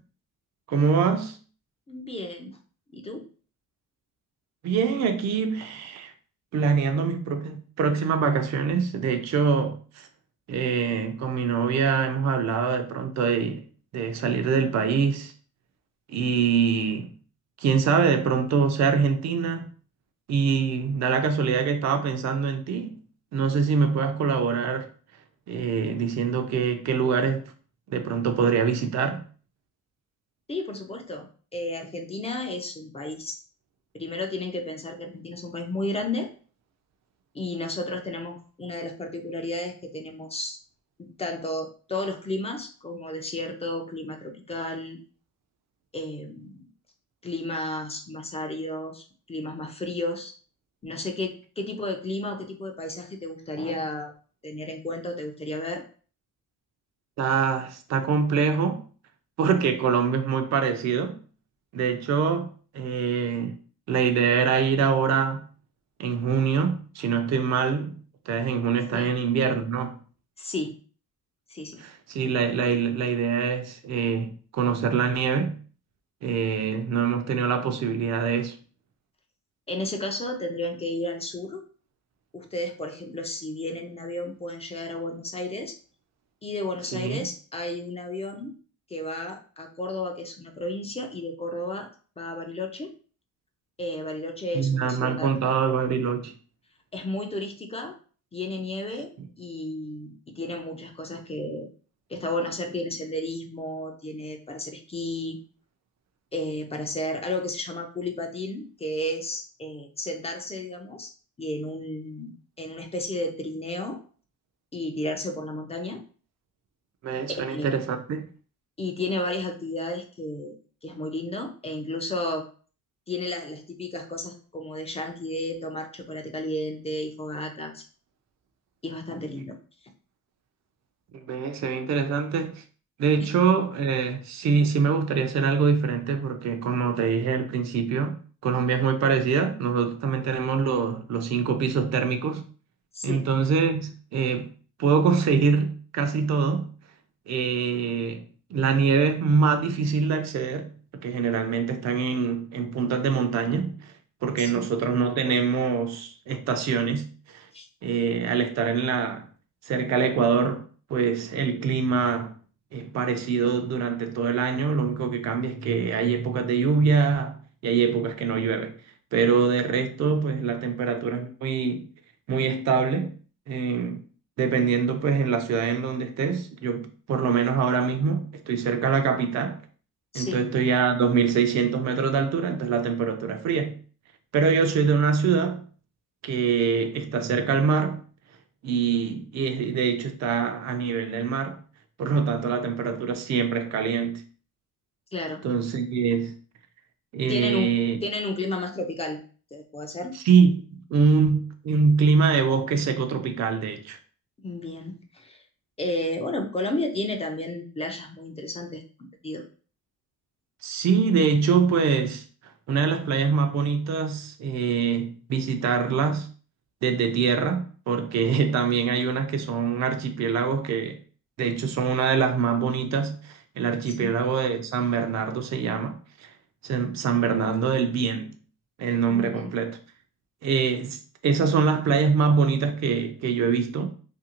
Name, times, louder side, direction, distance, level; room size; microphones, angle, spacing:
voice 1, 0.7-1.4 4.6-6.1 6.5-10.1 10.5-13.6 13.9-15.3 16.1-17.1 17.6-19.7 20.3-23.0 23.3-24.9 25.5-27.5 27.9-29.2 57.2-58.8 59.4-61.2 61.7-62.5 62.7-63.6 63.9-65.4 66.0-68.0 68.3-70.0 71.8-75.6 76.2-78.6 86.9-87.3 94.5-96.3 117.0-118.2 131.1-132.6 133.0-138.2 138.4-142.5 143.0-144.5 144.8-146.7 147.3-148.2 148.5-153.9 154.2-157.1 157.3-157.5 157.8-159.3 159.7-160.6 160.9-162.3 162.7-167.4 167.6-168.7 169.1-171.9 172.3-173.1 173.5-174.0 174.4-179.6 180.1-183.8 184.3-185.6 186.2-188.0 188.6-191.6 192.0-194.2 195.4-196.4 197.1-198.0 200.1-204.0 210.6-212.2 212.7-216.3 216.8-221.0 221.4-226.3 226.6-228.3 228.8-229.8 230.4-233.9, right 6 dB, 50° right, 0.4 m, -24 dB
voice 2, 1.9-2.6 2.9-3.3 30.5-33.4 33.9-36.3 37.3-40.6 41.0-45.0 45.9-46.7 47.2-50.3 50.8-54.1 54.4-55.8 68.9-69.1 70.4-70.8 71.5-71.8 79.7-81.6 82.3-85.8 86.4-88.5 88.9-91.9 92.2-92.9 93.8-95.3 96.9-98.0 98.3-99.1 99.4-101.7 102.1-105.4 106.3-111.1 111.4-114.0 114.7-116.0 117.5-117.7 118.8-120.6 120.8-122.4 123.1-127.9 128.8-129.6 142.9-143.3 154.4-154.7 157.5-157.7 180.1-180.4 195.1-195.4 197.3-197.7 198.0-199.2 199.5-200.1 204.4-205.4 205.8-209.4 224.0-224.1 229.1-229.5, left 1 dB, 20° left, 0.4 m, -32 dB
2.7 x 2.6 x 2.8 m
cardioid pair, 135°, 36 cm